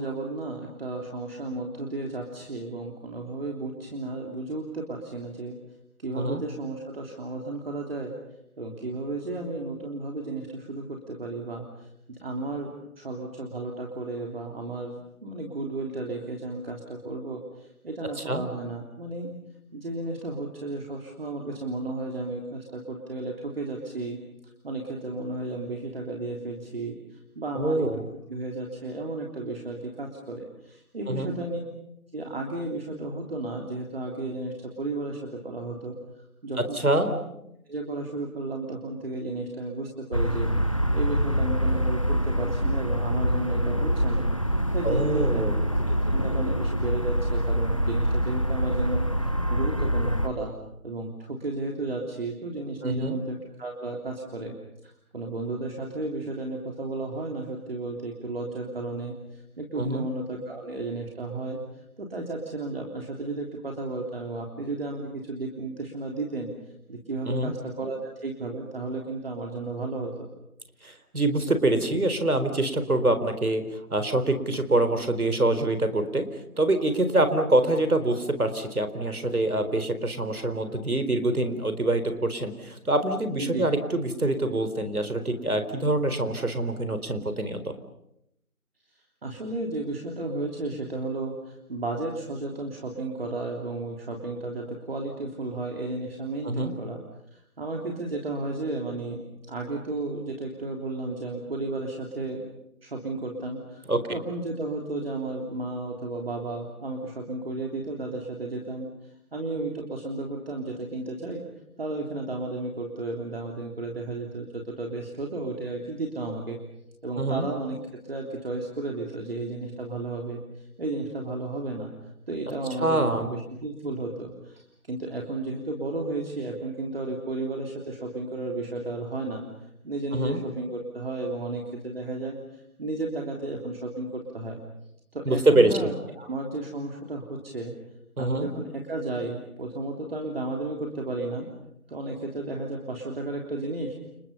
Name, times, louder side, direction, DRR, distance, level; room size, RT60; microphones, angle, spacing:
voice 1, 0.0-5.6 6.0-8.2 8.6-19.4 19.7-24.2 24.6-27.8 28.3-31.6 32.1-36.0 36.4-37.1 37.7-45.4 45.8-50.5 50.8-54.6 55.1-61.6 62.0-66.5 66.9-70.1 83.4-83.7 89.2-97.0 97.3-102.5 102.8-103.8 104.1-108.9 109.3-111.4 111.8-116.6 117.0-117.8 118.0-120.4 120.8-121.9 122.3-124.6 124.9-129.4 129.8-134.6 135.1-137.7 138.2-141.5 141.9-143.9, right 2 dB, 40° right, 1 dB, 3.5 m, -33 dB
voice 2, 27.5-28.0 31.1-31.3 36.7-37.1 44.8-45.6 52.8-53.2 59.8-60.1 67.3-67.5 70.8-73.6 73.9-76.3 76.6-87.6 96.4-96.7 103.9-104.0 117.2-117.5 122.8-123.3 130.1-130.4 135.3-135.8 138.2-138.5, right 1 dB, 75° right, 9 dB, 4.1 m, -25 dB
sound 1, 40.1-50.3, equal, 25° left, 0.9 m, -25 dB
30.0 x 28.0 x 5.6 m, 0.79 s
figure-of-eight pair, 165°, 43 cm